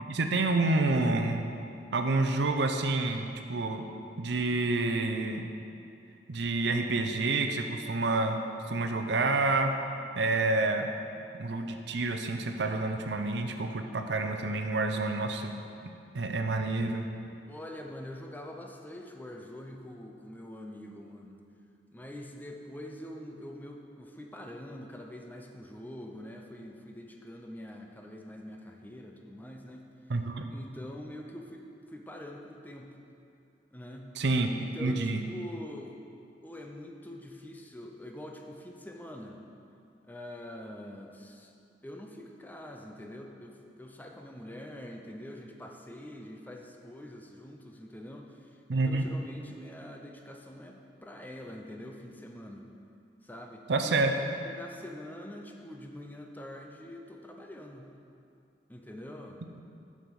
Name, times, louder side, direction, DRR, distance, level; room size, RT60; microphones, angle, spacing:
voice 1, 0.1-1.5 1.9-3.8 4.2-5.5 6.3-8.4 8.7-9.7 10.1-10.9 11.3-15.5 16.1-17.1 30.1-30.5 34.2-34.5 34.8-35.2 48.7-49.1 53.7-54.1, right 2 dB, 70° right, 6 dB, 0.6 m, -28 dB
voice 2, 17.4-21.4 21.9-29.9 30.5-32.9 33.7-34.1 34.6-36.0 36.4-39.4 40.0-41.5 41.8-48.4 48.7-52.7 53.2-54.0 54.4-57.9 58.7-59.4, left 1 dB, 10° left, 2 dB, 0.6 m, -44 dB
7.5 x 6.4 x 5.3 m, 2.6 s
head